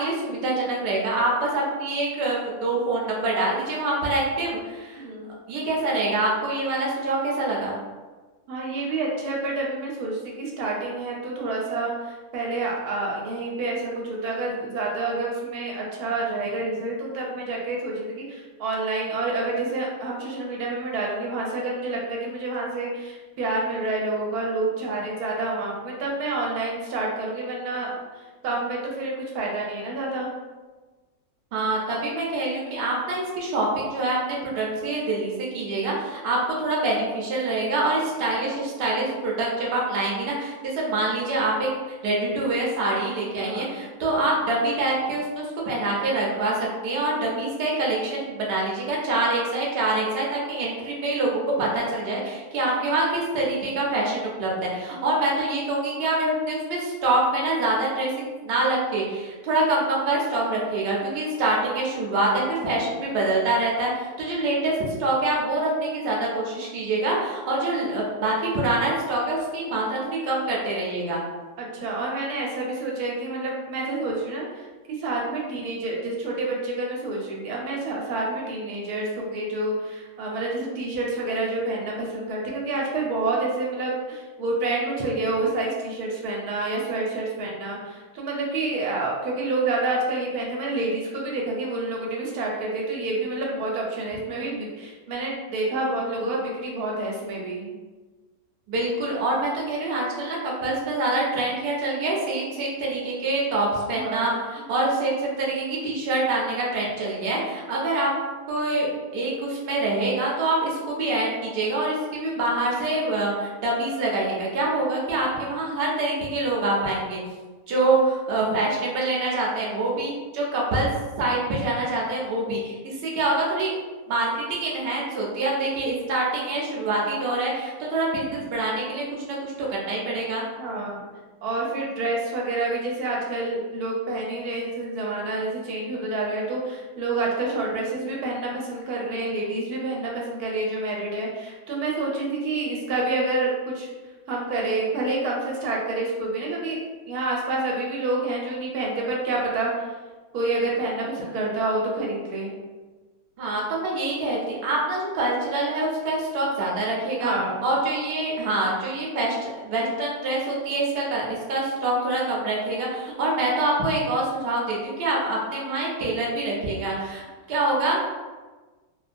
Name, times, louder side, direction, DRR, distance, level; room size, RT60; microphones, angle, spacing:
voice 1, 0.0-5.0 5.5-7.8 31.5-41.7 42.0-71.2 98.7-108.1 108.5-117.2 117.7-120.9 121.2-123.8 124.1-130.4 153.4-157.3 157.6-168.1, right 2 dB, 55° right, -3 dB, 0.7 m, -25 dB
voice 2, 5.0-5.3 8.5-28.0 28.4-30.3 43.4-43.7 71.6-74.7 75.0-97.7 104.0-104.4 130.6-131.0 131.4-143.9 144.3-146.8 147.1-149.7 150.3-152.5 157.2-157.6, right 2 dB, 90° right, -2 dB, 1.1 m, -28 dB
2.6 x 2.2 x 2.5 m, 1.3 s
omnidirectional pair, 1.6 m